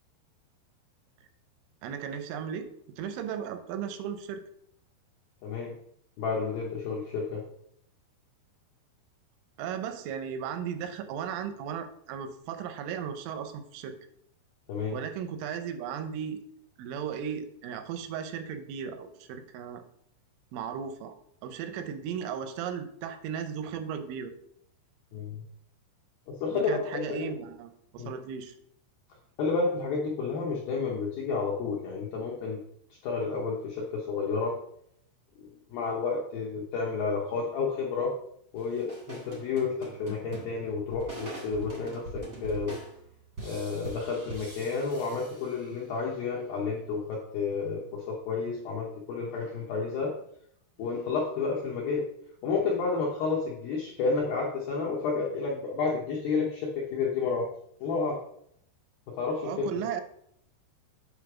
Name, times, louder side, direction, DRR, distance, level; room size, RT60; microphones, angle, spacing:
voice 1, 1.8-2.7 3.0-4.4 9.6-14.0 14.9-16.4 16.8-19.8 20.5-21.2 21.4-24.3 26.5-28.5 59.4-60.0, right 8 dB, 85° right, 8 dB, 3.3 m, -36 dB
voice 2, 6.2-7.4 14.7-15.0 25.1-25.4 26.3-26.8 27.1-27.3 28.0-28.2 29.4-32.6 33.0-34.5 35.4-38.1 38.5-42.8 43.4-50.1 50.8-52.1 52.4-57.4 57.8-58.2 59.2-59.5, left 4 dB, 80° left, -3 dB, 2.1 m, -31 dB
sound 1, 38.6-46.0, right 2 dB, 55° right, 0.9 m, -43 dB
8.4 x 3.2 x 5.9 m, 0.70 s
omnidirectional pair, 5.6 m